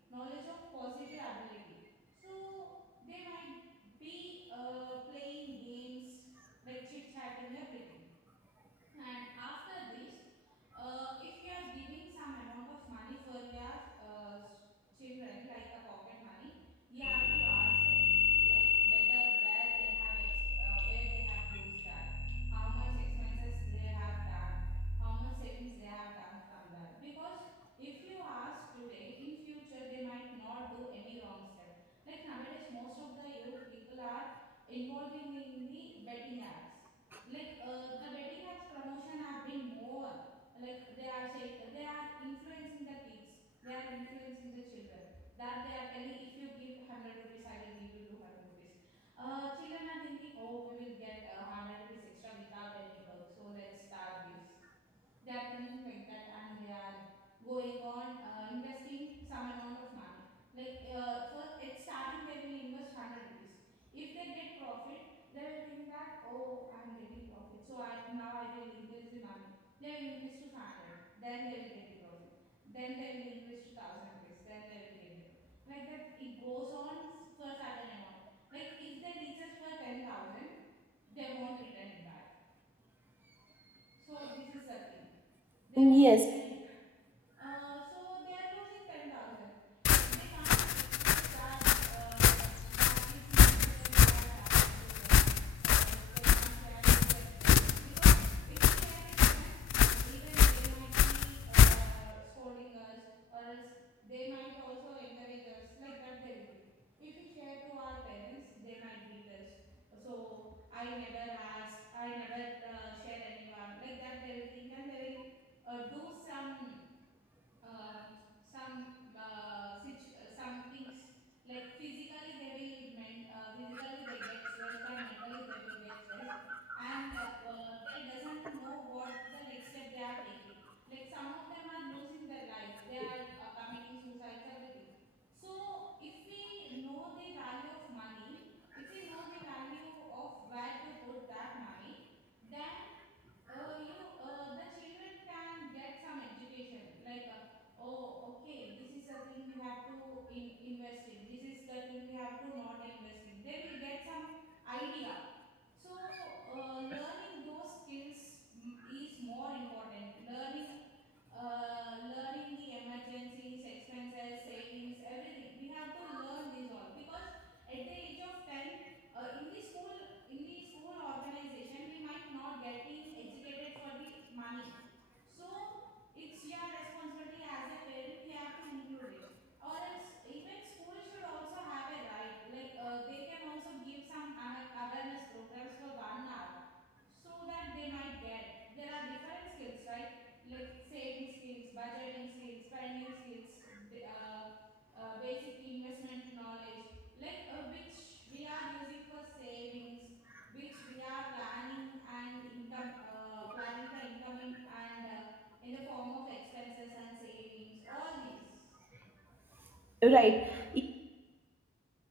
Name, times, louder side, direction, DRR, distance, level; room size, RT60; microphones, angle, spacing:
voice 1, 0.1-1.7 2.2-2.7 3.0-6.2 6.6-8.0 8.9-10.2 10.7-14.6 14.9-16.5 16.9-18.0 18.3-22.0 22.5-24.6 25.0-27.4 27.8-31.7 32.0-34.3 34.7-36.6 37.2-40.2 40.5-43.3 43.6-45.0 45.3-54.5 55.2-57.0 57.4-60.2 60.5-63.5 63.9-65.0 65.3-69.5 69.8-72.3 72.6-75.2 75.6-77.1 77.4-78.1 78.5-80.5 81.1-82.2 84.0-85.1 85.7-86.7 87.4-89.5 89.9-95.2 95.6-98.2 98.4-99.5 100.0-103.0 103.3-103.7 104.0-106.6 107.0-109.5 109.9-110.4 110.7-115.2 115.6-116.8 117.6-118.1 118.4-121.1 121.4-126.3 126.7-130.5 130.9-134.9 135.3-138.4 138.7-141.9 142.4-142.9 143.5-147.4 147.8-154.2 154.6-155.2 155.8-160.7 161.3-168.8 169.1-174.7 175.2-175.7 176.1-179.2 179.6-186.5 187.1-190.0 190.4-194.4 194.9-196.8 197.1-200.1 200.5-205.2 205.6-208.7, right 2 dB, 35° right, -12 dB, 3.3 m, -48 dB
sound 1, 17.0-25.6, left 5 dB, 30° left, 1.6 m, -32 dB
voice 2, 85.8-86.2 87.4-87.6 124.1-127.3 127.9-128.0 129.1-129.3 133.0-133.1 138.7-139.3 143.5-143.7 149.1-149.2 153.7-153.8 156.0-156.2 167.2-167.3 169.3-169.4 198.6-198.7 200.3-200.4 207.9-208.0 210.0-210.8, right 1 dB, 10° right, 5 dB, 0.4 m, -31 dB
sound 2, 89.8-102.1, left 7 dB, 75° left, 0.3 m, -26 dB
17.5 x 6.4 x 3.1 m, 1.3 s
head